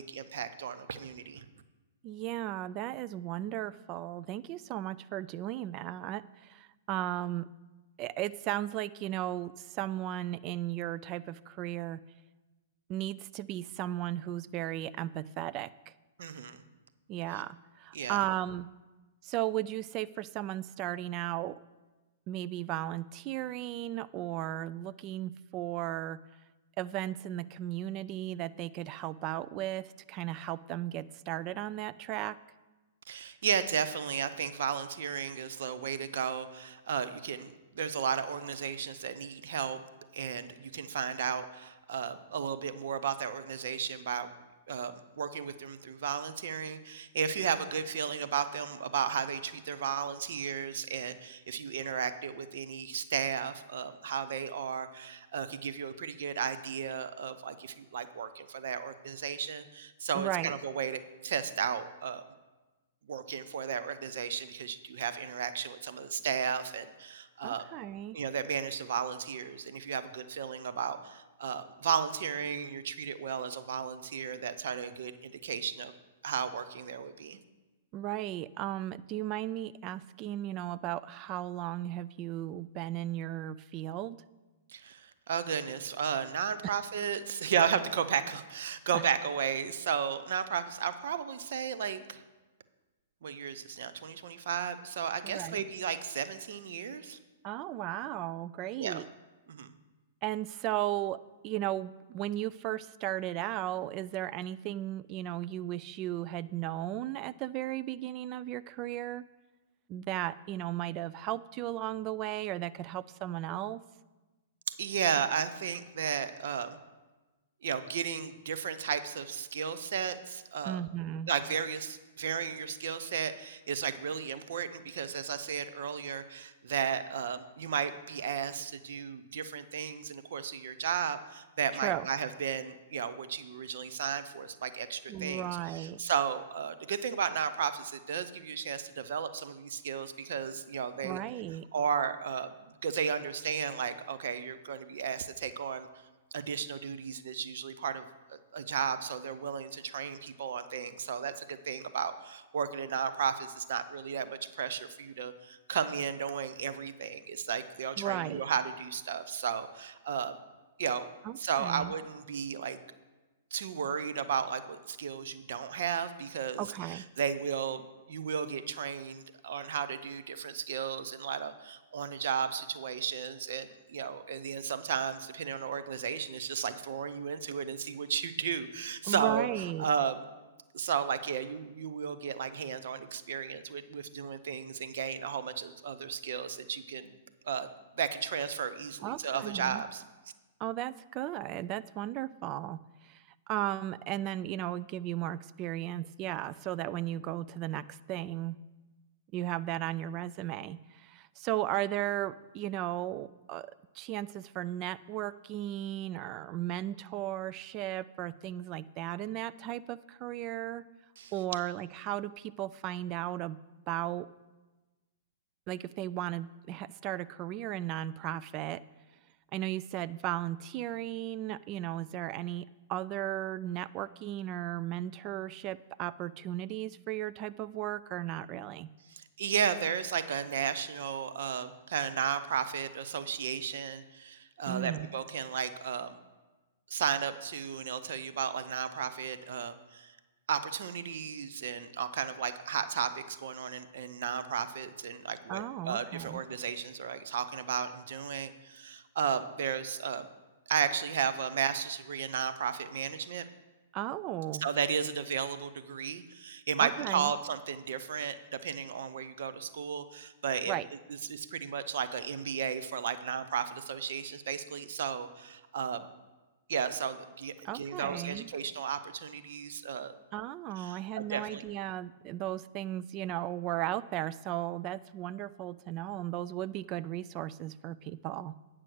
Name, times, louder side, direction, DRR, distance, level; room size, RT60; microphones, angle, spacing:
voice 1, 0.0-1.4 16.2-16.6 17.3-17.4 17.9-18.2 33.1-39.8 40.1-44.3 44.7-62.2 63.1-67.6 68.1-75.9 76.2-77.4 84.7-92.2 93.2-97.2 98.8-99.1 99.5-99.7 114.7-116.8 117.6-120.8 121.3-141.2 141.7-142.5 142.8-145.9 146.3-148.0 148.3-160.4 160.8-161.1 161.4-162.8 163.5-180.2 180.7-187.2 187.4-187.7 188.0-190.0 211.2-211.3 229.1-236.2 236.9-240.2 240.5-250.3 250.7-253.4 254.6-260.7 261.1-266.1 266.7-270.1 270.8-271.6, right 7 dB, 65° right, 12 dB, 0.6 m, -34 dB
voice 2, 2.0-7.5 8.0-12.0 12.9-15.9 17.1-18.7 19.2-21.6 22.3-26.2 26.8-32.4 60.1-60.5 67.4-68.2 77.9-84.2 86.6-86.7 88.9-89.0 95.2-95.7 97.4-99.1 100.2-101.2 101.4-109.2 109.9-113.8 120.6-121.3 131.8-132.1 135.1-136.0 141.0-141.7 158.0-158.4 161.2-161.9 166.6-167.1 179.1-179.9 189.0-189.8 190.6-198.6 199.3-210.8 211.3-213.6 213.9-214.3 215.7-218.8 219.5-228.9 234.6-235.1 245.5-246.4 253.9-254.7 256.8-257.3 260.7-260.9 267.6-268.5 270.3-278.6, right 14 dB, 35° right, 17 dB, 0.3 m, -35 dB
9.2 x 6.0 x 6.3 m, 1.2 s
hypercardioid pair, 115°, 0 cm